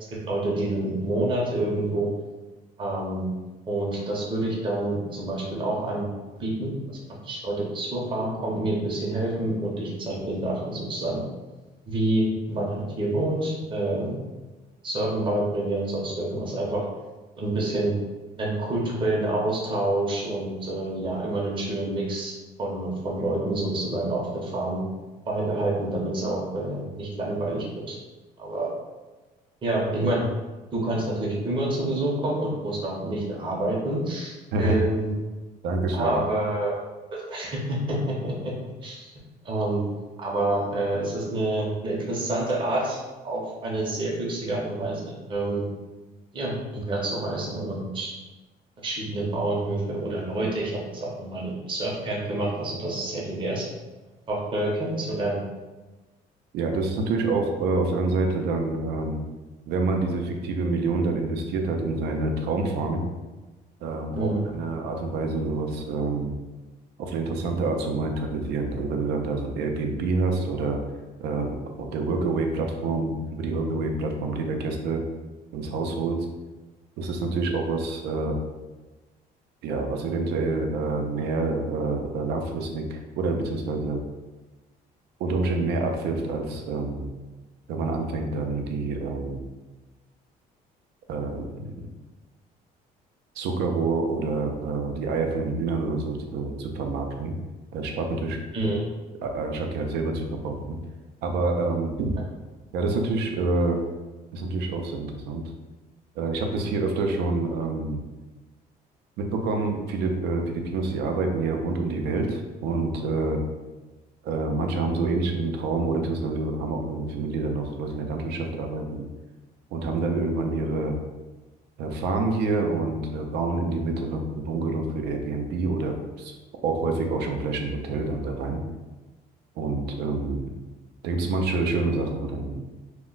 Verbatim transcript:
Es gibt Leute, die sind Monate irgendwo. Ähm, und das würde ich dann zum Beispiel auch anbieten, dass praktisch Leute zur Farm kommen, mir ein bisschen helfen und ich zeige denen dann sozusagen, wie man halt hier wohnt, äh, Surfen beibringen, sonst irgendwas, einfach so ein bisschen einen kulturellen Austausch und äh, ja, immer einen schönen Mix von, von Leuten sozusagen auf der Farm beibehalten, damit es auch äh, nicht langweilig wird. Aber ja, ich meine, du kannst natürlich immer zu Besuch kommen und musst auch nicht arbeiten. Ähm, Dankeschön. Aber, ähm, aber äh, es ist eine, eine interessante Art, auf eine sehr günstige Art und Weise, ähm, ja, umher zu reisen und verschiedene Bauernhöfe oder Leute. Ich habe jetzt auch mal ein Surfcamp gemacht, also das ist sehr divers, auch äh, kennenzulernen. Ja, das ist natürlich auch äh, auf der anderen Seite dann, ähm, wenn man diese fiktive Million dann investiert hat in seine Traumfarm, äh, um mhm. eine Art und Weise sowas ähm, auf eine interessante Art zu monetarisieren. Und wenn du dann das Airbnb hast oder äh, auf der Workaway-Plattform, über die Workaway-Plattform die der Gäste ins Haus holst, das ist natürlich auch was, äh, ja, was eventuell äh, mehr äh, langfristig oder beziehungsweise unter Umständen mehr abwirft, als ähm, wenn man anfängt, dann die ähm, ähm, Zuckerrohr oder äh, die Eier von den Hühnern oder so zu, zu vermarkten. Das spart natürlich, mhm. anstatt die halt selber zu verkaufen. Aber ähm, ja, das ist natürlich, äh, ist natürlich auch sehr interessant. Äh, ich habe das hier öfter schon ähm, mitbekommen. Viele äh, Filipinos, die arbeiten ja rund um die Welt und äh, äh, manche haben so ähnlichen Traum oder haben auch eine Familie, dann auch sowas in der Landwirtschaft arbeiten und haben dann irgendwann ihre äh, Farm hier und äh, bauen in die Mitte noch ein Bungalow für Airbnb oder auch häufig auch schon vielleicht ein Hotel dann da rein. Und ähm, da gibt es manche schöne Sachen.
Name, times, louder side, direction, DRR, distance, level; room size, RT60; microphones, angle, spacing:
voice 1, 0.3-2.1 2.8-3.3 3.7-6.1 6.4-7.0 7.2-11.2 11.9-14.2 14.8-16.8 17.4-18.0 18.4-22.3 22.6-24.8 25.3-28.0 28.4-28.7 29.6-30.2 30.7-35.1 35.9-36.8 37.1-38.5 38.8-39.1 39.4-39.8 40.2-45.7 46.3-48.1 48.8-53.6 54.3-55.4 64.1-64.4 98.5-98.8, right 1 dB, 30° right, -4 dB, 0.7 m, -27 dB
voice 2, 34.5-34.8 35.6-36.2 56.5-59.2 59.7-63.1 63.8-66.3 67.0-70.8 71.2-75.0 75.5-76.3 77.0-78.4 79.6-84.0 85.2-87.1 87.7-89.4 91.1-91.9 93.4-97.3 97.7-98.4 99.2-100.8 101.2-102.1 102.7-103.8 104.3-105.4 106.2-108.0 109.2-113.4 114.2-119.0 119.7-120.9 121.8-126.3 126.6-128.6 129.6-130.4 131.0-132.6, right 3 dB, 80° right, 3 dB, 0.5 m, -27 dB
2.1 x 2.1 x 3.8 m, 1.2 s
cardioid pair, 110°, 17 cm